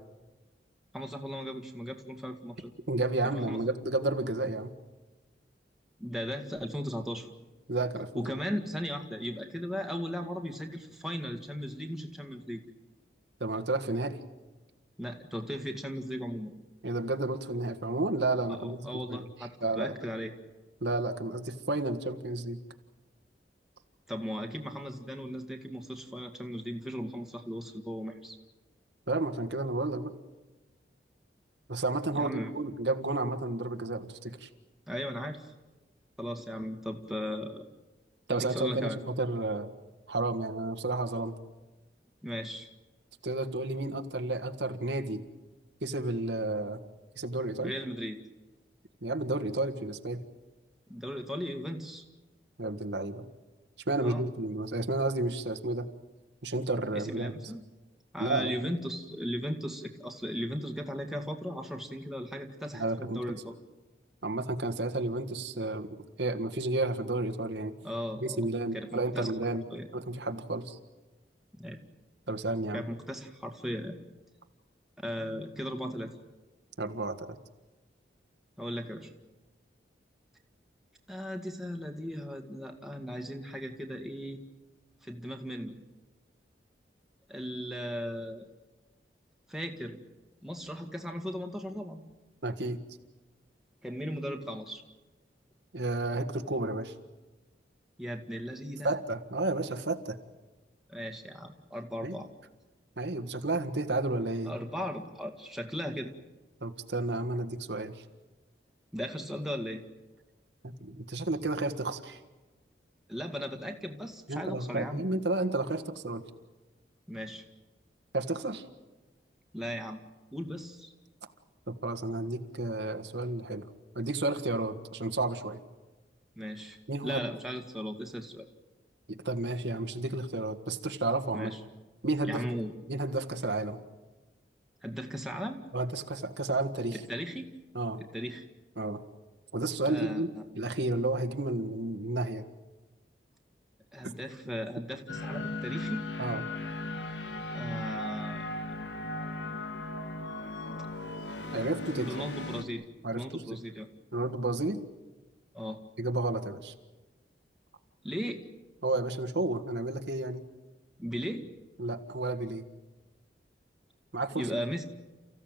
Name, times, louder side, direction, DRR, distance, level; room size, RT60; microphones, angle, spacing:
voice 1, 0.9-2.7 3.2-3.6 6.0-7.3 8.2-12.6 15.0-16.5 18.5-20.3 24.1-28.4 32.1-32.5 34.9-35.5 36.2-37.7 38.3-39.0 42.2-42.7 47.6-48.2 50.9-52.0 54.0-54.3 56.9-57.6 58.1-63.5 67.8-68.5 68.7-69.3 69.7-69.9 71.6-71.8 72.7-74.0 75.0-76.2 78.6-79.1 81.1-84.4 85.0-85.8 87.3-88.5 89.5-90.0 90.4-92.0 93.8-94.8 98.0-98.9 100.9-102.3 104.5-106.1 108.9-109.8 113.1-115.0 117.1-117.5 119.5-120.0 120.3-120.9 126.4-126.8 127.0-128.5 131.3-131.6 132.2-132.7 134.8-135.6 137.1-137.5 138.0-138.4 139.8-140.4 143.9-146.0 147.5-148.5 151.8-152.8 153.1-153.9 155.5-155.8 158.0-158.5 161.0-161.5 164.4-164.8, equal, ahead, 2 dB, 1.8 m, -37 dB
voice 2, 2.9-4.7 7.7-8.2 13.4-14.2 16.8-19.3 19.6-19.9 20.8-22.6 29.1-30.1 31.7-34.5 38.3-39.7 40.1-41.3 43.2-45.2 45.8-46.8 47.2-47.7 49.0-50.2 52.6-53.3 53.9-55.9 56.4-57.3 58.2-58.7 62.7-63.2 64.2-65.9 66.2-67.7 68.2-69.6 69.9-70.8 72.3-72.8 76.8-77.4 92.4-92.8 95.7-96.9 98.8-100.2 102.0-102.2 103.0-104.5 106.6-107.9 110.6-112.2 114.3-116.2 118.1-118.6 121.7-123.7 124.0-125.6 126.9-127.2 129.1-131.5 132.0-132.4 132.9-133.8 135.7-137.0 137.8-138.0 138.8-139.0 139.5-142.5 144.0-144.1 146.2-146.4 151.5-152.1 153.0-153.6 154.1-154.8 156.0-156.7 158.8-160.4 161.8-162.6 164.1-164.5, right 2 dB, 80° right, 7 dB, 1.7 m, -31 dB
sound 1, 145.1-152.6, left 2 dB, 85° left, 1.7 m, -37 dB
29.5 x 15.5 x 9.1 m, 1.2 s
head